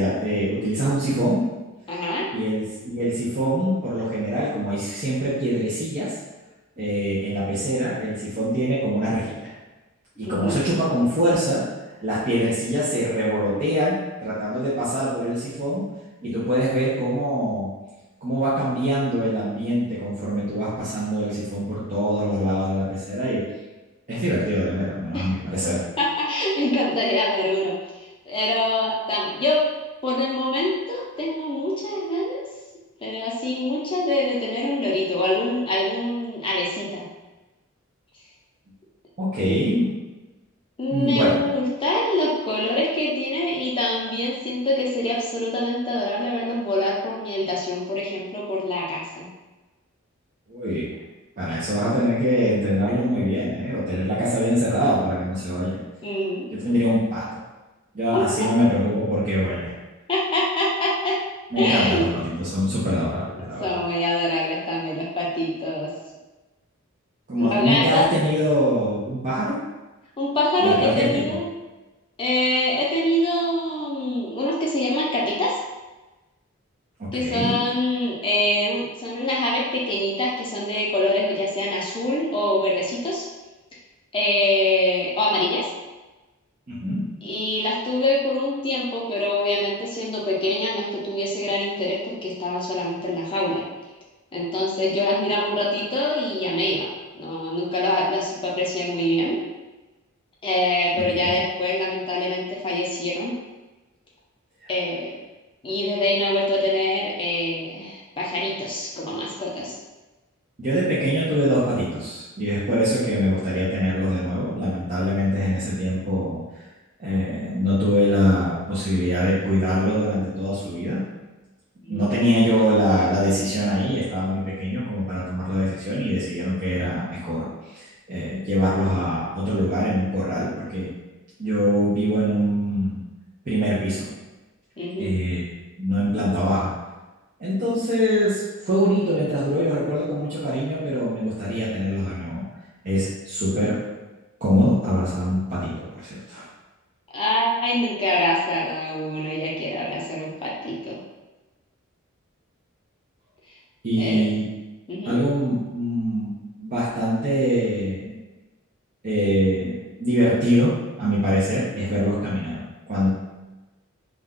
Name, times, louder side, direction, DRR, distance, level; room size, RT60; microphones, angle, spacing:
voice 1, 0.0-1.4 2.3-6.1 6.8-9.5 10.2-11.6 12.0-15.8 16.2-17.7 18.2-23.4 24.1-25.8 39.2-39.9 40.9-41.4 50.5-50.9 51.4-55.8 56.5-57.4 57.9-59.7 61.5-63.8 67.3-69.6 70.6-71.4 77.0-77.6 86.7-87.0 100.9-101.3 104.6-104.7 110.6-116.4 117.0-121.0 121.9-130.9 131.4-133.0 133.5-134.1 135.0-135.4 135.8-136.7 137.4-142.4 142.8-143.7 144.4-146.5 153.8-154.5 155.0-158.1 159.0-160.7 161.0-163.1, equal, 40° right, -10 dB, 0.6 m, -23 dB
voice 2, 1.9-2.3 10.3-10.6 25.1-25.3 26.0-27.7 28.3-29.6 30.0-32.4 33.0-37.0 39.4-39.6 40.8-49.3 53.9-54.0 56.0-56.5 58.1-58.7 60.1-61.2 61.6-62.1 63.6-65.9 67.4-68.1 70.2-71.5 72.2-75.6 77.1-83.2 84.1-85.7 87.2-93.6 94.3-99.4 100.4-103.3 104.7-105.2 105.6-109.7 121.8-122.1 134.8-135.1 147.1-151.0 154.0-154.3 154.9-155.2, left 1 dB, 25° left, -4 dB, 0.5 m, -24 dB
2.5 x 2.2 x 3.5 m, 1.1 s
head